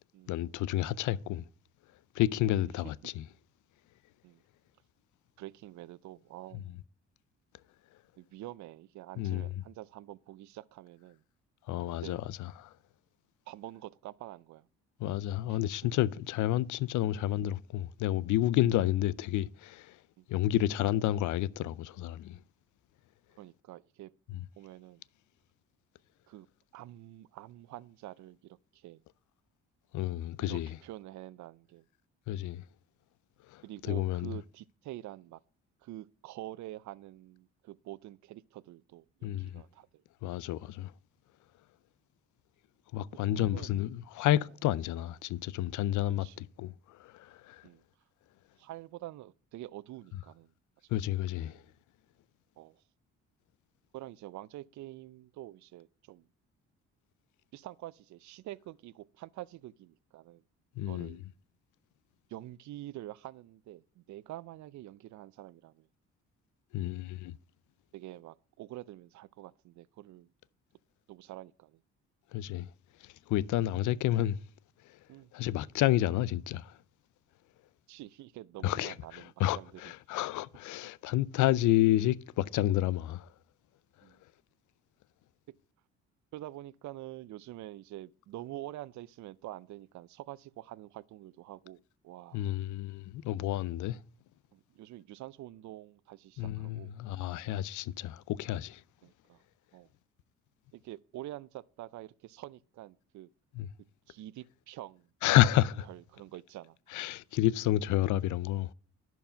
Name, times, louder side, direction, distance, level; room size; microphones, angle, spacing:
voice 1, 0.3-1.4 2.1-3.2 9.2-9.5 11.7-12.7 15.0-20.0 20.3-22.4 24.3-24.4 29.9-30.8 32.3-32.6 33.5-34.3 39.2-39.6 40.2-40.9 42.9-47.6 50.9-51.6 60.8-61.2 66.7-67.4 72.3-72.7 73.0-74.4 74.9-75.0 75.3-76.8 78.6-83.3 92.3-94.0 96.4-98.8 103.5-103.7 105.2-105.9 106.9-108.7, left 14 dB, 75° left, 0.5 m, -30 dB
voice 2, 5.4-6.6 8.2-11.2 12.0-12.1 13.5-14.7 15.5-15.6 17.1-17.3 20.2-20.3 23.4-24.1 24.6-25.0 26.3-26.5 26.7-29.0 30.5-31.8 33.6-35.4 35.8-40.0 43.3-43.7 46.2-46.4 47.6-47.8 48.6-50.5 51.4-51.5 52.6-52.8 53.9-56.3 57.5-60.4 60.9-61.2 62.3-65.9 67.9-70.3 71.1-71.8 75.1-75.3 77.9-79.8 84.0-84.2 86.3-92.4 94.5-97.0 99.0-99.4 99.7-99.9 100.7-103.3 104.1-105.1 105.9-106.8, right 15 dB, 70° right, 0.5 m, -46 dB
11.0 x 4.7 x 5.1 m
cardioid pair, 90°, 30 cm